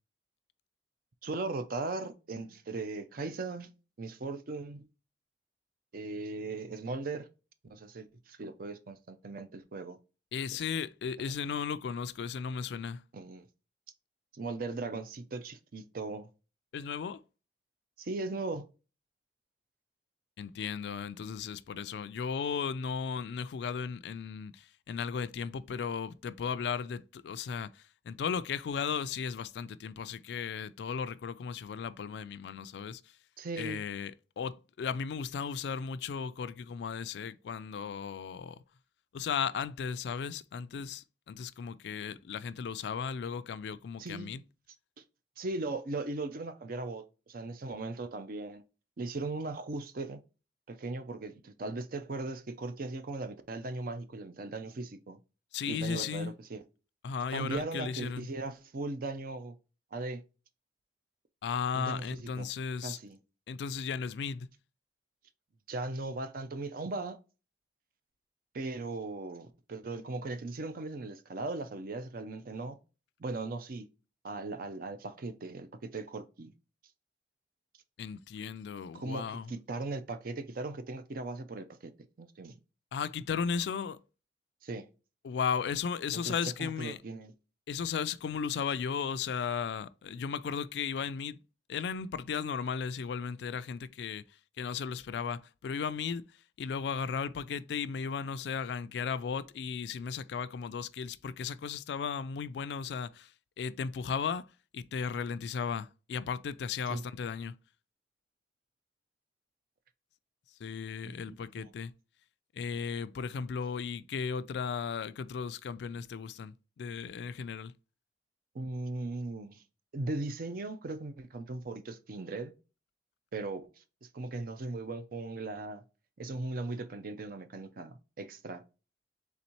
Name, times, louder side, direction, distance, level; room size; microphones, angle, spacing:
voice 1, 1.2-3.7 4.0-4.9 5.9-7.3 7.7-10.0 13.1-13.5 14.3-16.3 18.0-18.7 33.4-33.8 44.0-44.3 45.4-48.6 49.0-50.2 50.7-55.2 55.7-56.6 57.3-59.6 59.9-60.2 61.8-62.0 62.4-62.5 62.8-63.2 65.7-67.2 68.5-72.8 73.2-73.9 74.2-76.5 78.9-81.9 82.2-82.6 84.6-84.9 86.2-87.3 106.9-107.0 111.0-111.4 118.5-119.6 119.9-122.5 123.3-123.7 124.0-125.8 126.2-128.6, right 2 dB, 55° right, 0.5 m, -38 dB
voice 2, 10.3-13.0 16.7-17.2 20.4-33.0 33.6-38.6 39.1-44.4 55.5-56.3 57.0-58.3 61.4-63.0 63.5-64.5 78.0-79.5 82.9-84.0 85.2-87.0 87.7-91.4 91.7-94.2 94.6-96.2 96.6-103.3 103.6-104.5 104.7-107.6 110.6-111.9 112.5-117.7, left 6 dB, 70° left, 0.3 m, -35 dB
4.1 x 3.5 x 2.9 m
head